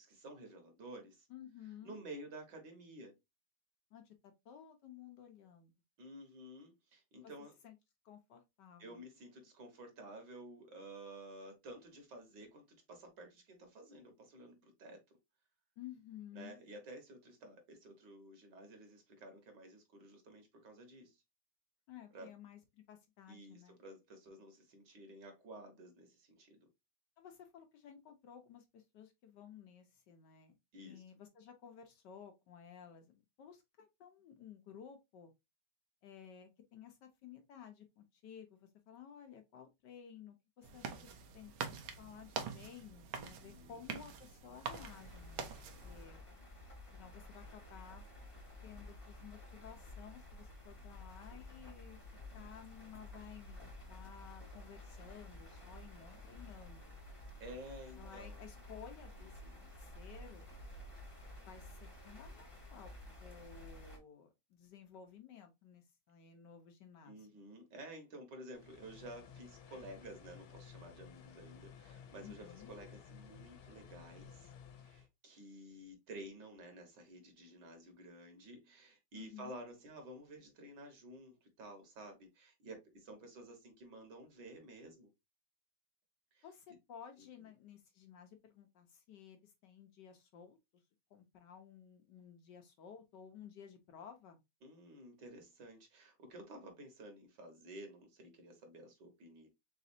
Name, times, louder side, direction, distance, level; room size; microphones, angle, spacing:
voice 1, 0.0-1.3 1.8-3.1 6.0-7.5 8.8-15.2 16.3-21.2 22.1-22.3 23.3-26.6 30.7-31.0 43.2-43.8 57.4-58.4 59.2-59.7 67.0-74.5 74.8-85.1 86.3-86.5 94.6-99.5, right 1 dB, 60° right, 1.7 m, -52 dB
voice 2, 1.3-2.0 3.9-5.7 7.6-7.8 8.0-9.0 15.8-16.6 21.9-23.8 27.2-35.3 36.0-41.5 42.0-45.4 45.8-46.2 46.9-48.0 48.6-52.0 52.3-57.0 58.0-60.5 61.5-62.9 63.2-67.4 72.2-72.7 79.2-79.6 86.4-90.6 91.1-94.4, left 8 dB, 70° left, 1.2 m, -55 dB
sound 1, 40.6-46.0, right 6 dB, 80° right, 1.5 m, -45 dB
sound 2, 44.7-64.0, left 1 dB, 20° left, 1.0 m, -52 dB
sound 3, 68.5-75.1, left 7 dB, 85° left, 1.5 m, -55 dB
4.1 x 3.8 x 2.6 m
omnidirectional pair, 2.2 m